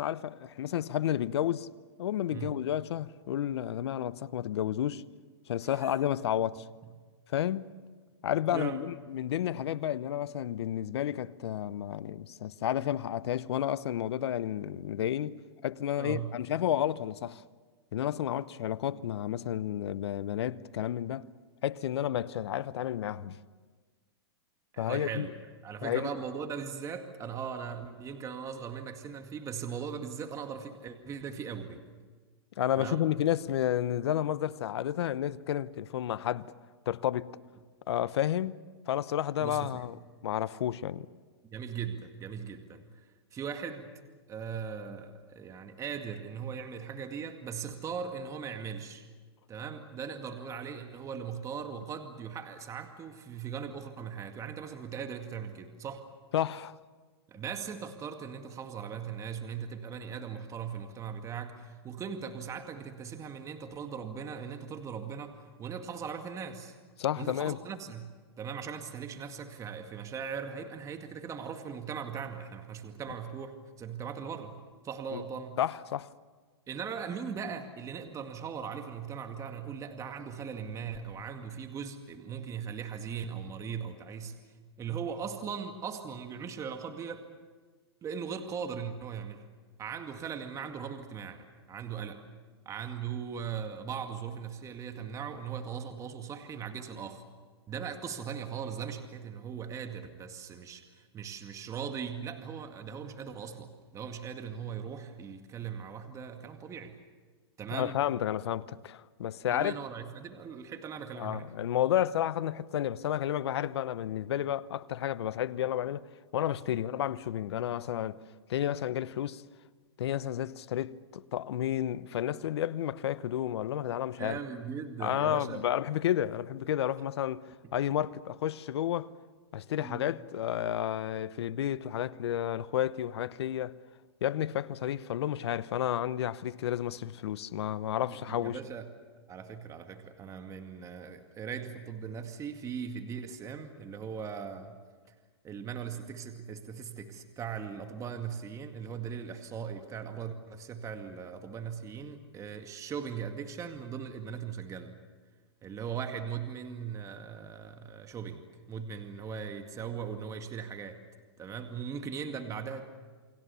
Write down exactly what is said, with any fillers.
عارف إحنا مثلًا صاحبنا اللي بيتجوّز، أول ما إمم. بيتجوّز يقعد شهر يقول يا جماعة أنا بانصحكم ما تتجوّزوش عشان الصراحة القعدة دي ما تتعوّضش، فاهم؟ عارف بقى من ضمن من ضمن الحاجات بقى اللي أنا مثلًا بالنسبة لي كانت ما يعني الس السعادة فيها ما حققتهاش وأنا أصلًا الموضوع ده يعني م مضايقني، حتّة إن أنا إيه، أنا آه. مش عارف هو غلط والّا صح، إن أنا أصلًا ما عملتش علاقات مع مثلًا ب بنات كلام من ده، حتّة إن أنا ما بقيتش عارف أتعامل معاهم. والله فهي دي حلو. على فكرة فهي بقى دي الموضوع ده بالذات أنا آه، أنا يمكن أنا أصغر منّك سِنًا فيه، بس الموضوع ده بالذات أنا أقدر أفيد أفيدك فيه أوي. انا بشوف ان تمام؟ في ناس م- ان ده مصدر سعادتها ان هي تتكلم في التليفون مع حد، ترتبط، آه فاهم. فانا الصراحه ده بُص يا بقى سيدي، ما اعرفوش يعني. جميل جدًا، جميل جدًا. في واحد آآ يعني قادر إن هو يعمل الحاجة ديّة، بس اختار إن هو ما يعملش، تمام؟ ده نقدر نقول عليه إن هو اللي مختار وقد يحقق سعادته في في جوانب أخرى من حياته. يعني أنت مثلًا كنت قادر إن أنت تعمل كده، صح؟ صح. بس انت اخترت ان انت تحافظ على بنات الناس، وان انت تبقى بني ادم محترم في المجتمع بتاعك، وقيمتك وسعادتك بتكتسبها من ان انت ترضي ربنا، ان انت ترضي ربنا، وان انت تحافظ على بنات الناس، صح وان انت تحافظ على تمام. نفسك. تمام، عشان ما تستهلكش نفسك في في مشاعر هيبقى نهايتها كده كده معروفه في المجتمع بتاعنا. احنا ما احناش في مجتمع مفتوح زي المجتمعات اللي بره، صح ولا أنا غلطان؟ صح صح. انما بقى مين بقى اللي نقدر نشاور عليه في المجتمع بتاعنا نقول لا ده عنده خلل ما، او عنده فيه جزء ممكن يخليه حزين او مريض او تعيس، اللي هو اصلا اصلا ما بيعملش العلاقات ديت لانه غير قادر ان هو يعملها، عنده خلل ما، عنده رهاب اجتماعي، عنده قلق، عنده آه، بعض الظروف النفسيه اللي هي تمنعه ان هو يتواصل تواصل صحي مع الجنس الاخر. ده بقى قصه تانية خالص. ده مش حكايه ان هو قادر بس مش مش مش راضي، لا ده هو ده هو مش قادر اصلا، ده هو مش قادر ان هو يروح يتكلم مع واحده كلام طبيعي. انا تمام. فهمتك انا فهمتك بس الله عارف. ينور عليك. فدي بقى الحته اللي انا بكلمك آه عليها. الموضوع الصراحه خدنا في حته ثانيه، بس انا هكلمك بقى. عارف بقى انا بالنسبه لي بقى اكتر حاجه ببقى سعيد بيها انا بعملها وانا بشتري وانا بعمل شوبينج. انا مثلا تلاقيني مثلا جالي فلوس، تلاقيني مثلا نزلت اشتريت طقمين، فالناس تقول لي يا ابني ما كفايه هدوم، اقول لهم يا جدعان انا مش عارف. جامد جدا يا انا ب- انا باشا. بحب كده، انا بحب كده اروح مثلا اي ماركت اخش جوه اشتري حاجات آه، في البيت وحاجات ل- لاخواتي وحاجات ليا. يا ابني كفاك مصاريف، فاقول لهم مش عارف، انا عندي عفريت كده لازم اصرف الفلوس، ما ما اعرفش يا احوش. باشا، على فكرة على فكرة أنا من آه، قرايتي في الطب النفسي في في الدي اس ام اللي هو المانوال ستاتستكس بتاع الأطباء النفسيين، اللي هو الدليل الإحصائي بتاع الأمراض النفسية بتاع الأطباء النفسيين. آه، الشوبينج أدكشن من ضمن الإدمانات المسجلة. اللي هو واحد مدمن آه، شوبينج، مدمن إن هو يتسوق وإن هو يشتري حاجات، تمام، وممكن يندم بعدها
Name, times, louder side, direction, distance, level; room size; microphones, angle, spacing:
voice 1, 0.0-1.7 2.0-5.0 5.5-6.7 7.3-7.7 8.2-15.4 15.6-17.4 17.9-21.2 21.6-23.4 24.8-25.3 25.8-26.1 32.6-36.5 36.9-37.3 37.9-38.6 38.9-40.0 40.2-41.1 56.3-56.8 67.0-67.6 75.1-75.2 75.6-76.1 107.7-109.8 111.2-116.0 116.3-118.2 118.5-119.4 120.0-124.4 125.0-129.1 129.5-133.8 134.2-138.6, left 11 dB, 75° left, 0.9 m, -31 dB
voice 2, 5.6-6.0 8.5-8.9 16.0-16.3 24.7-25.3 25.6-31.8 32.7-33.1 39.4-39.9 41.4-43.9 44.3-49.1 49.5-56.1 57.3-66.8 67.2-75.6 76.7-87.2 88.0-89.5 89.8-92.2 92.7-97.3 97.7-106.9 107.6-108.0 109.5-111.5 116.7-116.8 124.2-125.7 127.6-127.7 129.8-130.1 138.1-138.9 139.3-144.8 145.1-145.2 145.4-154.9 155.6-161.0 161.4-162.9, right 7 dB, 20° right, 2.1 m, -39 dB
29.0 x 22.5 x 7.0 m
hypercardioid pair, 130°, 14 cm